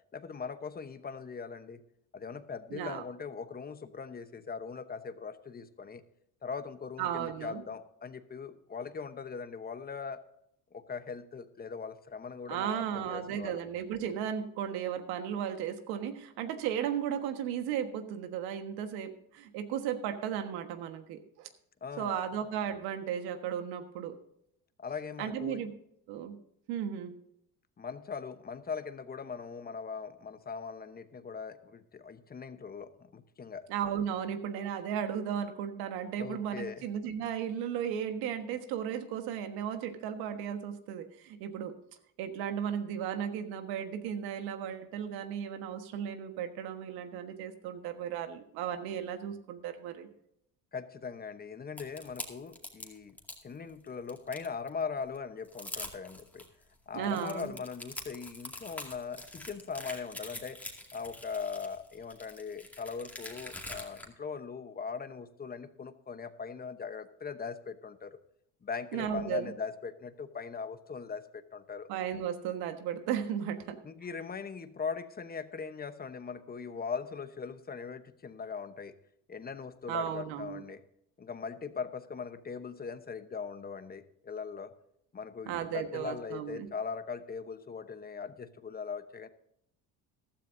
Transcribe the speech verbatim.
లేకపోతే మన కోసం ఈ పనులు జేయాలండి? అదేమన్నా పెద్దిల్లు యాహ్! అనుకుంటే ఒక రూమ్ శుభ్రం జేసేసి, ఆ రూమ్‌లో కాసేపు రెస్ట్ తీసుకొని, తర్వాత ఇంకో రూమ్‌కెళ్ళి అవును. చేద్దాం అని జెప్పి వాళ్ళకే ఉంటది గదండీ! వాళ్ళ ఒక హెల్త్ లేదా వాళ్ళ శ్రమను గూడా ఆ! మనం అర్థం అదే జేసుకోవాలి. గదండీ. ఇప్పుడు చిన్నదనుకోండి ఎవరి పనులు వాళ్ళు చేసుకొని అంటే చేయడం గూడా కొంచెం ఈజీ అయిపోతుంది కదా! ఇంత సేపు ఎక్కువ సేపు పట్టదనమాట మనకి. సో, ఆ! అదొక అడ్వాంటేజ్ అక్కడున్నప్పుడు. అలాగే అంటే మనకు మీరిప్పుడు హ్మ్. హ్మ్. మంచాలు, మంచాల కింద గూడా మనం మన వ మన సామాన్లన్నిటిని కూడా విడిచి ఈ చిన్న ఇంట్లల్లో ముఖ్యంగా. అవునవును. ఇప్పుడు నేను అదే అడుగుదాం అనుకుంటున్నాను. అంటే ఇప్పుడు ఓకే. మనకి చిన్న చిన్న ఇల్లుల్లో ఏంటి అంటే స్టోరేజ్ కోసం ఎన్నేమో చిట్కాలు పాటియాల్సొస్తది. ఇప్పుడు ఎట్లా అంటే మనకు దివానా కింద, బెడ్ కింద ఇలా బట్టలు గానీ ఏమైనా అవసరం లేనివి పెట్టడం ఇలాంటివన్నీ చేస్తూ ఉంటారు. మీరు అల్ అవన్నీ ఎలా చూసుకుంటారు మరి? ఖచ్చితంగా అండి. ఎందుకంటే మనకు ఈ చిన్నింట్లలో పైన అరమారాలు అని జెప్పి ఉంటుంటాయని జెప్పి. ఆ అరమారాలు ఆ! మనం జూస్తే ఈ ఇంట్లో ఉన్న కిచెన్ సామానే ఉంటది. అంటే ఆహ్, ఒక ఏమంటారండి చాలా వరకు ఆహ్, ఇంట్లో వాళ్ళు వాడని వస్తువులన్నీ కొనుక్కొని ఆ పైన జాగ్రత్తగా దాసిపెట్టుంటారు. బ్యాంక్‌లో అదే. బంగారాన్ని దాసిపెట్టినట్టు పైన ఆ వస్తువులను దాసిపెట్టుంటారు. పైన వస్తువులు దాచిపెడతారనమాట. ఇంక ఈ రిమైనింగ్ ఈ ప్రొడక్ట్స్ అన్నీ ఎక్కడ ఏం చేస్తామండి, మనకు ఈ వాల్స్‌లో షెల్ఫ్స్ అనేవి చిన్నగా ఉంటాయి. ఎన్నెన్ని వస్తువులు ఆడ అవునవును. పెడతామండి. ఇంకా మల్టీ పర్పస్‌గా మనకు టేబుల్స్ గాని సరిగ్గా ఉండవండి ఇళ్లల్లో. మనకు ఈ అదైతే పెద్దిళ్ళల్లో అయితే వాస్తవమే. చాలా రకాల టేబుల్స్ వాటిల్ని అడ్జస్టబుల్ అలా వచ్చాయి గాని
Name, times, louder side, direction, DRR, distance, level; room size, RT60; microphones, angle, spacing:
voice 1, 0.1-1.8 2.1-6.0 6.4-10.2 10.7-13.6 21.8-22.3 24.8-25.6 27.8-33.7 36.2-36.8 50.7-53.2 53.4-56.5 56.9-60.6 60.9-68.2 68.6-71.9 73.8-78.9 79.3-80.8 81.2-84.7 85.1-89.3, left 5 dB, 25° left, 11 dB, 1.0 m, -40 dB
voice 2, 2.7-3.0 7.0-7.6 12.5-21.5 22.0-24.2 25.2-25.7 26.1-26.4 26.7-27.1 33.7-41.7 42.2-50.1 56.9-57.5 68.9-69.5 71.9-73.8 79.9-80.6 85.5-86.7, right 9 dB, 80° right, 8 dB, 1.5 m, -35 dB
sound 1, 51.8-53.4 53.9-54.7 55.1-55.2 55.4-56.5 56.9-64.1, left 1 dB, 5° left, 2.2 m, -44 dB
15.0 x 13.0 x 2.7 m, 0.74 s
supercardioid pair, 100°, 37 cm